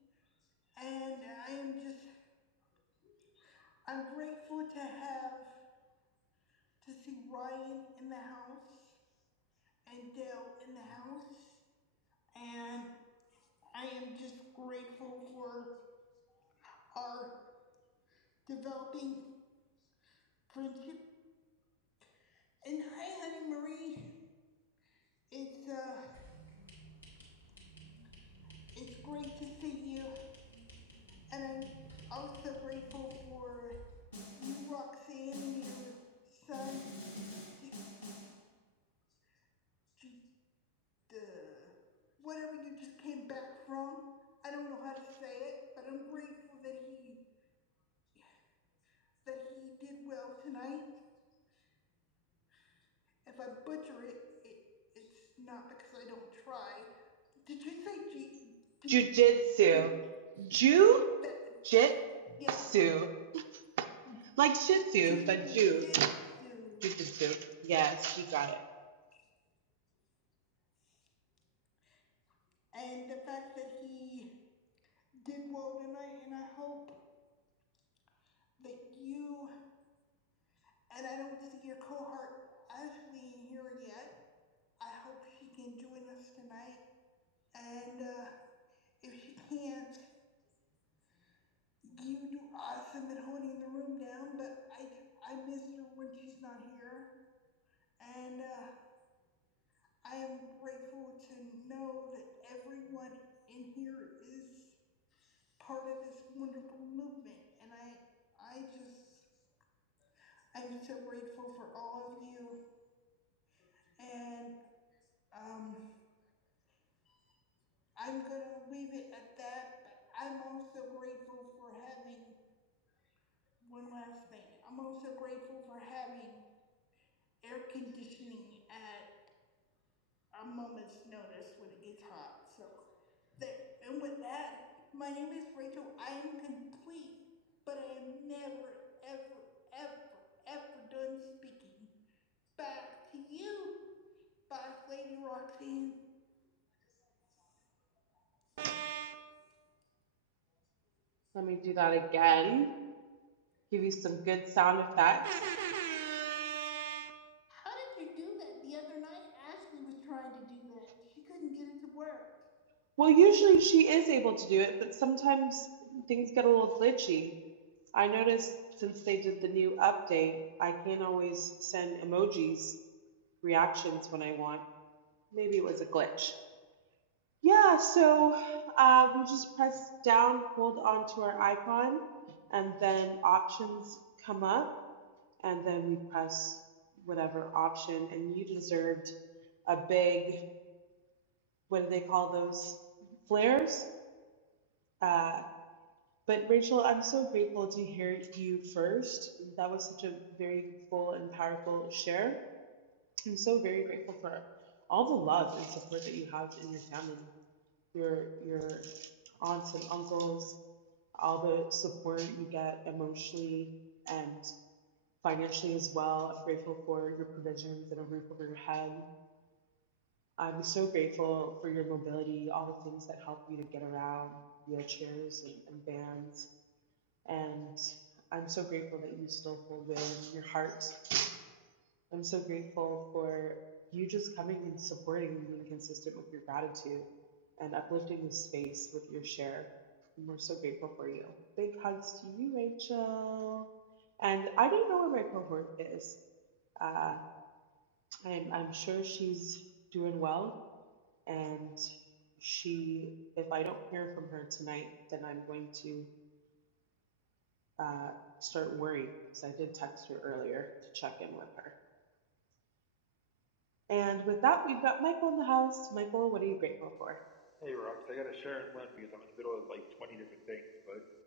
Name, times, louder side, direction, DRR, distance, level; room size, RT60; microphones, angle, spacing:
voice 1, 0.7-2.2 3.0-5.6 6.8-9.0 9.9-11.6 12.3-12.9 13.3-15.7 16.6-17.5 18.1-19.3 20.0-20.2 20.5-21.0 22.0-24.2 24.9-25.0 25.3-26.2 28.7-30.2 31.3-31.7 32.1-33.8 34.4-36.0 36.3-36.9 37.6-37.7 40.0-40.2 41.1-41.7 42.2-44.1 44.4-47.1 48.1-48.4 49.3-50.9 52.5-52.7 53.3-54.6 54.9-57.1 57.5-58.5 58.8-59.0 59.7-59.8 61.2-61.6 62.4-62.7 64.1-64.2 65.0-66.0 66.4-66.9 71.8-72.0 72.7-74.3 75.1-77.0 78.6-79.6 80.9-84.1 84.8-86.8 87.5-88.4 89.0-90.1 91.8-97.1 98.0-98.7 100.0-103.2 103.5-104.6 105.2-108.0 108.3-109.2 110.2-112.6 113.6-113.7 114.0-114.5 115.3-115.9 117.1-117.3 118.0-122.3 123.6-126.4 127.4-129.0 130.3-132.8 133.3-134.6 134.9-137.1 137.7-139.4 139.7-141.9 142.6-143.8 144.5-146.0 157.5-162.2, left 5 dB, 30° left, 2 dB, 1.1 m, -47 dB
sound 1, 26.1-34.0, right 1 dB, 85° left, 1.5 m, -55 dB
Snare drum, 34.1-34.8 35.3-36.0 36.5-38.4, left 1 dB, 70° left, 1.4 m, -47 dB
voice 2, 58.9-59.9 60.4-61.1 61.7-61.9 62.5-63.1 63.3-63.9 64.4-66.1 66.8-68.6 148.6-149.2 151.3-152.7 153.7-157.2 163.0-167.3 167.9-172.8 173.4-174.6 175.3-176.4 177.4-182.0 182.3-184.7 185.4-186.6 187.0-189.1 189.7-190.4 191.7-192.8 193.3-193.9 195.0-195.4 196.3-202.4 203.2-204.4 204.9-207.3 207.9-209.1 209.4-210.5 211.2-213.7 214.1-214.5 215.2-219.1 220.4-224.4 224.7-226.5 227.3-228.0 228.3-231.4 232.1-233.6 233.9-237.1 237.6-239.7 240.2-243.7 244.2-246.1 246.8-247.2 248.2-249.6 249.9-250.5 251.3-252.0 252.4-253.1 253.4-256.1 257.8-258.1 258.4-260.7 260.9-261.7 263.9-267.2, right 8 dB, 55° right, 10 dB, 0.3 m, -31 dB
voice 3, 267.6-271.1, left 2 dB, 10° left, 5 dB, 0.6 m, -45 dB
7.1 x 5.7 x 2.8 m, 1.4 s
figure-of-eight pair, 90°, 0 cm